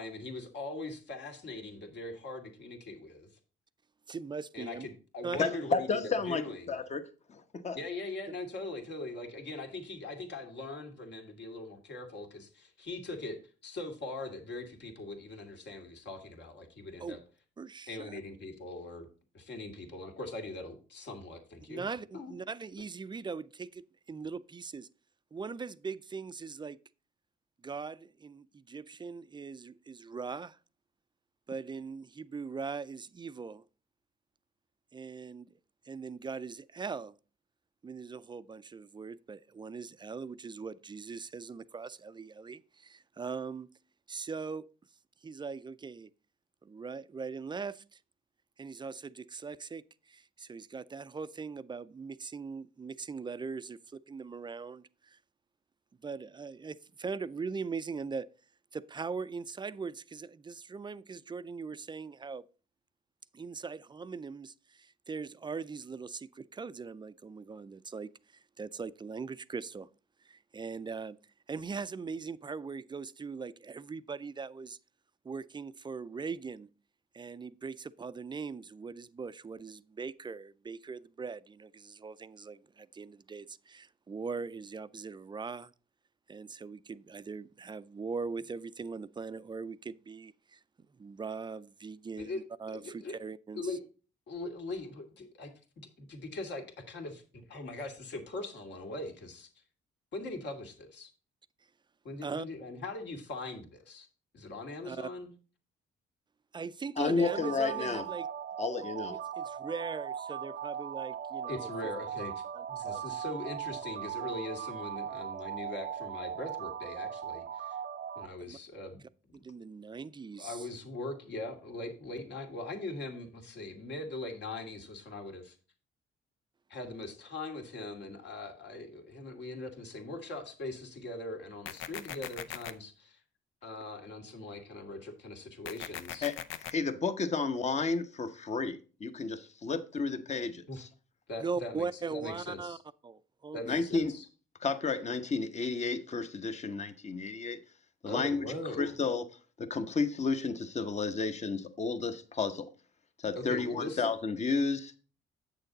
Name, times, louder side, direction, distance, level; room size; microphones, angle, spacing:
voice 1, 0.0-3.3 4.5-6.8 7.7-17.2 17.9-19.1 19.3-21.8 22.1-22.4 92.2-92.4 92.7-93.2 93.5-93.8 94.3-95.5 96.0-99.6 100.1-101.1 102.0-104.1 104.3-105.3 111.5-117.8 118.2-119.0 119.3-119.4 120.3-125.6 126.7-133.2 133.6-136.3 140.7-140.8 141.3-142.8 143.5-144.3 148.1-148.9 153.4-154.1, left 2 dB, 60° left, 2.2 m, -41 dB
voice 2, 4.1-4.9 5.2-5.5 8.3-8.4 17.0-17.2 17.6-18.2 21.7-24.9 25.3-26.8 27.6-30.6 31.5-33.6 34.9-35.5 35.9-37.2 37.8-43.7 44.1-44.7 45.2-46.1 46.6-48.0 48.6-55.2 56.0-58.3 58.7-62.4 63.3-69.9 70.2-71.2 71.5-74.8 75.2-76.7 77.1-85.7 86.3-90.6 91.0-93.8 102.2-102.5 104.8-105.1 106.5-108.3 109.1-111.7 112.5-113.0 118.4-118.6 119.3-120.7 141.4-142.8 143.0-143.6, right 5 dB, 25° right, 0.4 m, -40 dB
voice 3, 5.4-7.0 7.3-7.8 107.0-108.0 108.6-109.2 136.2-136.3 136.7-140.9 143.7-144.1 144.6-147.6 148.0-148.5 148.8-149.3 149.6-152.7 153.2-155.0, left 4 dB, 35° left, 1.0 m, -32 dB
sound 1, 107.2-118.3, right 9 dB, 65° right, 0.6 m, -39 dB
sound 2, 131.7-132.7 135.7-136.7, left 10 dB, 80° left, 0.6 m, -40 dB
8.0 x 6.6 x 3.9 m
cardioid pair, 90°, 20 cm